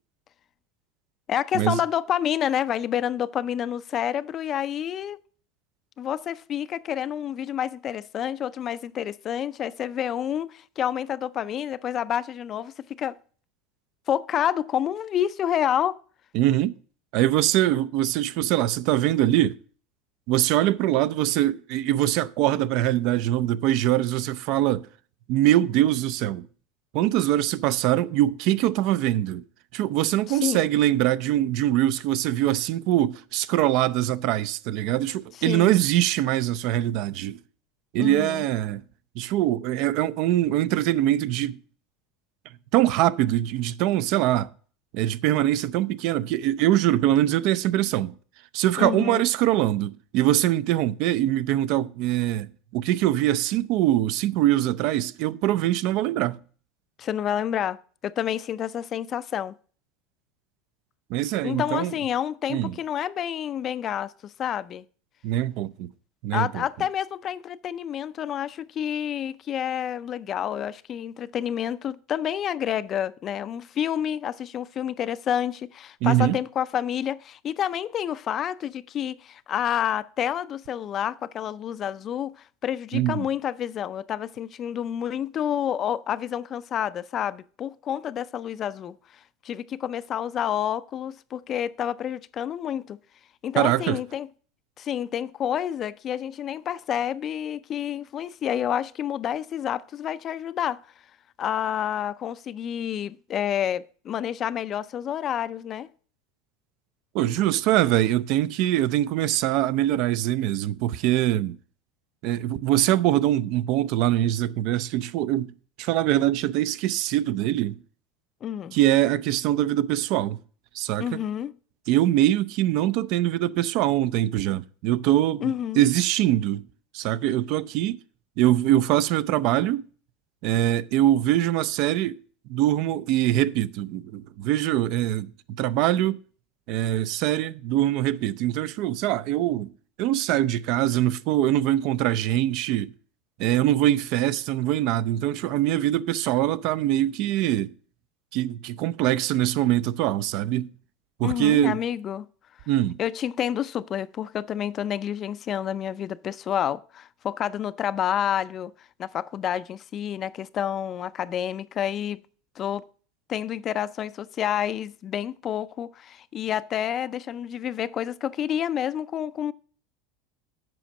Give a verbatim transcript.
É a questão da Mas dopamina, né? Vai liberando dopamina no cérebro e aí você fica querendo um vídeo mais interessante, outro mais interessante. Aí você vê um que aumenta a dopamina, depois abaixa de novo, você fica focado como um vício real. uhum. Aí você, você, tipo, sei lá, você tá vendo ali, você olha pro lado, você e e você acorda para a realidade de novo depois de horas, e você fala, meu Deus do céu, quantas horas se passaram e o que que eu tava vendo? Tipo, você não Sim, consegue lembrar de um, de um Reels que você viu há cinco scrolladas atrás, tá ligado? Tipo, ele não sim. existe mais na sua realidade. Ele Uhum. é, tipo, é, é um, é um é um entretenimento de tão rápido, de, de tão, sei lá, é, de permanência tão pequena, porque eu juro, pelo menos eu tenho essa impressão. Se eu ficar uma hora Uhum. scrollando e você me interromper e me perguntar é, o que que eu vi há cinco, cinco reels atrás, eu provavelmente não vou lembrar. Você não vai lembrar. Eu também sinto essa sensação. Mas é, Então, então, assim, é um tempo hum, que não é bem, bem gasto, sabe? nem um pouco, nem um A- Até pouco. mesmo para entretenimento, eu não acho que, que é legal. Eu acho que entretenimento também agrega, né? Um filme, assistir um filme interessante, passar Uhum, tempo com a família. E também tem o fato de que a tela do celular com aquela luz azul prejudica uhum, muito a visão. Eu estava sentindo muito ó, a visão cansada, sabe? Por conta dessa luz azul. Tive que começar a usar óculos porque estava prejudicando muito. Então, caraca. assim, tem. Sim, tem coisa que a gente nem percebe que influencia. E eu acho que mudar esses hábitos vai te ajudar a conseguir é, manejar melhor seus horários, né? Pô, justo, é, velho. Eu tenho que, eu tenho que começar a melhorar isso aí mesmo, porque é, você abordou um, um ponto lá no início da conversa que, tipo, eu, te falar a verdade, tinha até esquecido dele, Uhum. que é a questão da vida pessoal, saca? Uhum. Eu meio que não tô tendo vida pessoal há um tempo já. Eu tô Uhum. existindo, saca? Eu tô aqui, eu, eu faço meu trabalho, é, eu vejo uma série, durmo e repito. Vejo, é, trabalho, é, série, durmo, repito. Então, tipo, sei lá, eu, eu não saio de casa, eu não fico, eu não vou encontrar gente, é, eu não vou em festa, eu não vou em nada. Então, tipo, a minha vida pessoal, ela tá meio que, que, que complexa nesse momento atual, sabe? Uhum. Porque, Amigo, hum, eu te entendo super, porque eu também estou negligenciando a minha vida pessoal, focada no trabalho, na faculdade em si, na questão acadêmica, e tô tendo interações sociais bem pouco e até deixando de viver coisas que eu queria mesmo com, com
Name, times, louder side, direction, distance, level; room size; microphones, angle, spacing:
voice 1, 1.3-5.2 6.0-13.1 14.1-16.0 30.3-30.7 35.5-35.8 38.0-38.4 48.8-49.2 57.0-59.5 61.4-64.8 66.3-89.0 89.4-93.0 93.4-94.3 94.8-100.8 101.4-105.9 118.4-118.8 121.0-121.5 125.4-125.9 151.2-152.3 153.0-158.7 159.0-162.2 162.6-162.8 163.3-169.5, left 10 dB, 35° left, 0.4 m, -29 dB
voice 2, 16.3-16.8 17.1-19.6 20.3-24.9 25.3-26.5 26.9-29.4 29.7-37.4 37.9-38.8 39.2-41.6 42.7-44.5 44.9-48.1 48.5-56.4 61.1-61.9 62.5-62.8 65.2-65.9 66.2-66.6 76.0-76.4 82.9-83.3 93.6-94.0 107.1-111.6 112.2-115.5 115.8-117.8 118.7-120.4 120.7-121.2 121.9-126.6 126.9-128.0 128.4-129.8 130.4-132.2 132.5-135.3 135.6-136.2 136.7-139.7 140.0-142.9 143.4-147.7 148.3-150.7 151.2-151.8 152.7-153.0, right 13 dB, 55° right, 0.4 m, -23 dB
7.7 x 5.1 x 6.2 m
supercardioid pair, 135°, 0 cm